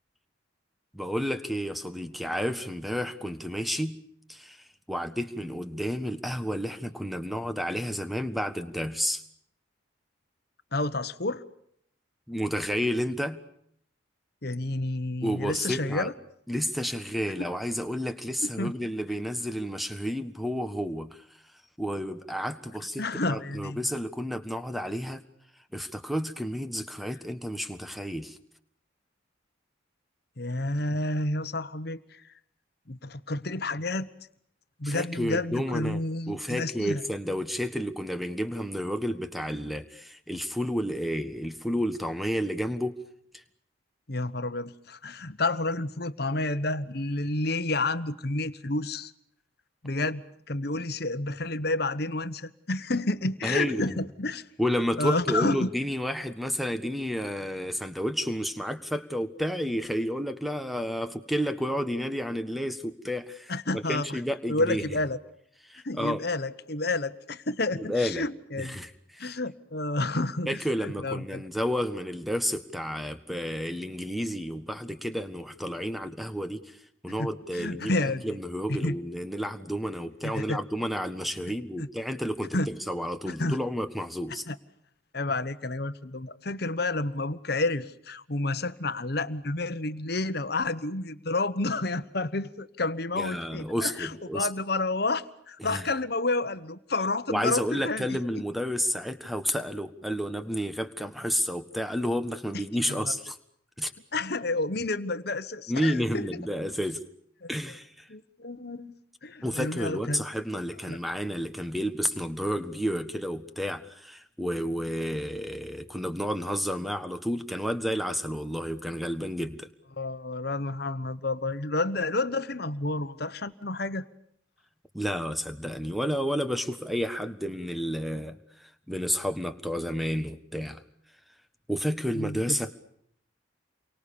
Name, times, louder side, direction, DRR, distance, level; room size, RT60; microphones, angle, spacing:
voice 1, 0.9-4.0 4.3-9.2 12.3-13.4 15.2-16.1 16.5-21.2 21.8-25.2 25.7-28.4 34.8-36.0 36.3-42.9 43.3-43.4 53.4-54.0 54.6-63.5 63.9-64.8 65.7-66.2 67.8-68.2 68.6-69.4 70.5-76.8 77.0-84.5 93.2-94.5 95.6-95.9 97.3-103.4 103.8-103.9 105.7-107.0 107.5-108.1 109.4-119.7 124.9-130.8 131.7-132.7, equal, ahead, 10 dB, 1.5 m, -31 dB
voice 2, 10.7-11.4 14.4-16.1 17.4-17.5 18.4-18.9 23.0-23.8 30.4-32.2 32.9-34.1 34.8-37.0 44.1-49.1 49.8-50.2 50.5-54.5 55.0-55.7 63.5-64.2 64.5-65.2 65.8-68.8 69.2-70.6 71.0-71.4 77.2-78.4 78.7-78.9 80.2-80.6 81.8-81.9 82.5-82.7 83.2-83.6 84.5-84.6 85.1-98.2 102.9-103.1 104.1-106.3 107.4-107.5 108.1-109.0 109.2-110.2 110.9-111.0 119.9-124.0 132.1-132.6, left 2 dB, 55° left, 12 dB, 1.3 m, -30 dB
30.0 x 24.0 x 7.0 m, 0.69 s
head